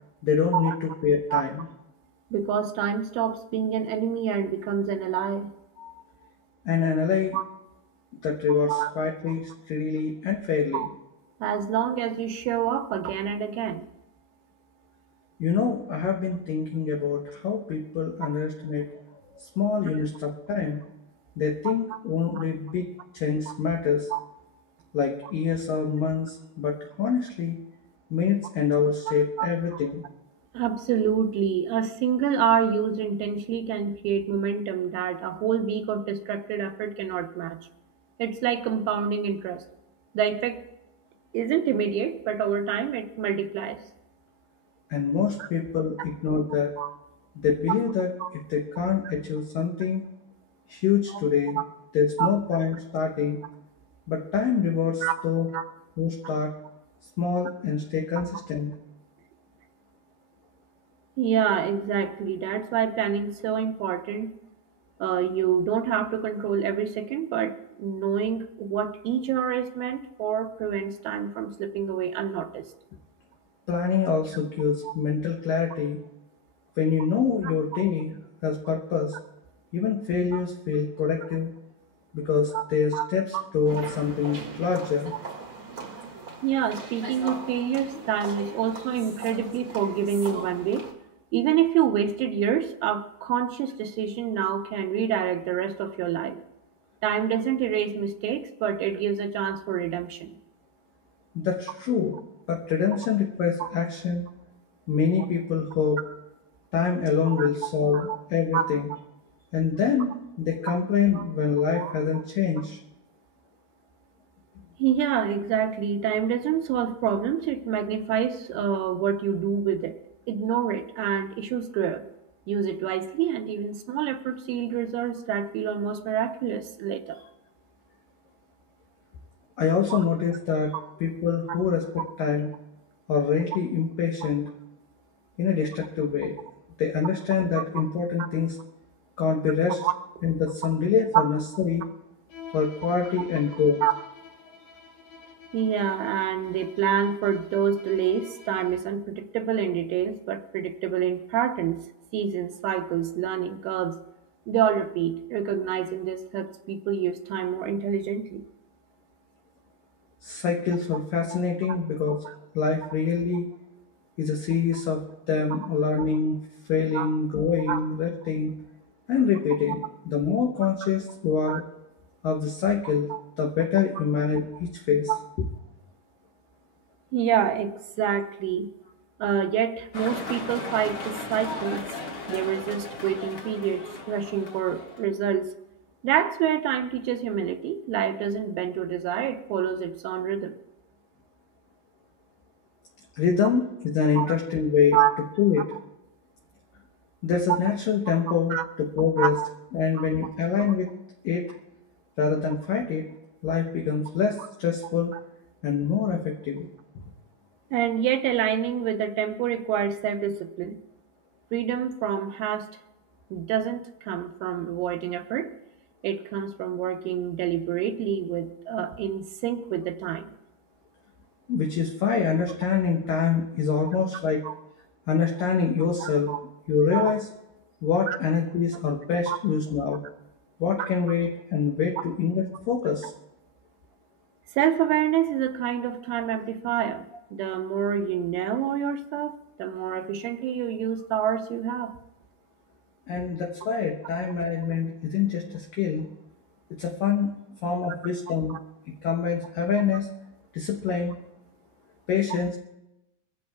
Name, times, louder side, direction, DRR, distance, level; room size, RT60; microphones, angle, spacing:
voice 1, 0.2-1.6 5.8-5.9 6.7-7.4 8.2-10.9 15.4-18.9 19.4-20.8 21.4-22.9 23.1-24.1 24.9-27.6 28.1-30.0 44.9-46.7 47.4-50.0 50.7-51.6 51.9-53.4 54.1-55.5 56.0-56.5 57.2-58.7 73.7-76.0 76.8-78.1 78.4-79.2 79.7-81.5 82.1-85.1 101.4-102.2 102.5-104.2 104.9-106.0 106.7-108.9 109.5-112.8 129.6-130.7 131.0-132.5 133.1-134.4 135.4-136.4 136.8-138.6 139.2-139.8 140.2-141.8 142.5-143.8 160.2-162.2 162.5-163.5 164.2-166.4 166.7-168.5 169.1-171.6 172.2-173.1 173.4-175.1 193.2-195.0 195.4-195.7 197.2-199.4 199.7-200.9 201.2-201.5 202.2-203.1 203.4-205.1 205.6-206.7 221.5-224.4 225.1-226.3 226.7-227.3 227.8-230.0 230.6-233.1 243.1-246.1 246.8-247.3 247.6-248.6 249.0-250.1 250.5-251.2 252.1-252.6, left 6 dB, 85° left, 2 dB, 2.0 m, -25 dB
voice 2, 2.3-5.5 7.3-7.5 8.7-8.9 10.7-10.9 11.4-13.9 21.7-21.8 22.3-22.4 24.1-24.2 29.4-29.5 30.5-37.6 38.2-39.6 40.1-40.6 41.3-43.8 45.4-45.5 46.8-46.9 48.2-48.3 51.1-51.2 51.6-51.7 52.2-52.3 55.0-55.2 55.5-55.6 61.2-64.3 65.0-72.7 74.9-75.0 77.7-77.8 80.3-80.4 82.5-82.6 82.9-83.0 83.3-83.4 86.4-90.9 91.3-96.4 97.0-100.3 103.6-103.7 107.4-107.5 107.9-108.2 108.5-108.6 111.1-111.2 111.7-112.0 114.8-120.0 120.3-122.0 122.5-127.2 129.9-130.0 134.2-134.3 137.6-137.8 139.8-139.9 141.1-141.2 143.8-143.9 145.5-151.8 152.1-153.9 154.5-158.4 162.3-162.4 166.9-167.1 167.7-167.8 171.5-171.6 173.1-173.2 175.1-175.2 177.1-178.7 179.2-181.8 182.3-185.5 186.0-190.6 194.2-194.3 194.9-195.1 198.5-198.6 199.2-199.5 200.0-200.1 207.7-210.8 211.5-212.7 213.3-215.5 216.0-220.3 224.4-224.5 226.0-226.4 226.9-227.1 228.1-228.2 229.3-229.4 230.8-230.9 234.6-241.9, right 9 dB, 85° right, 6 dB, 3.4 m, -27 dB
sound 1, 83.6-90.9, right 4 dB, 50° right, 1.3 m, -39 dB
Bowed string instrument, 142.3-149.0, left 6 dB, 60° left, 3.7 m, -47 dB
sound 2, 179.9-185.0, left 2 dB, 40° left, 2.8 m, -36 dB
23.5 x 15.0 x 2.3 m, 0.90 s
omnidirectional pair, 5.4 m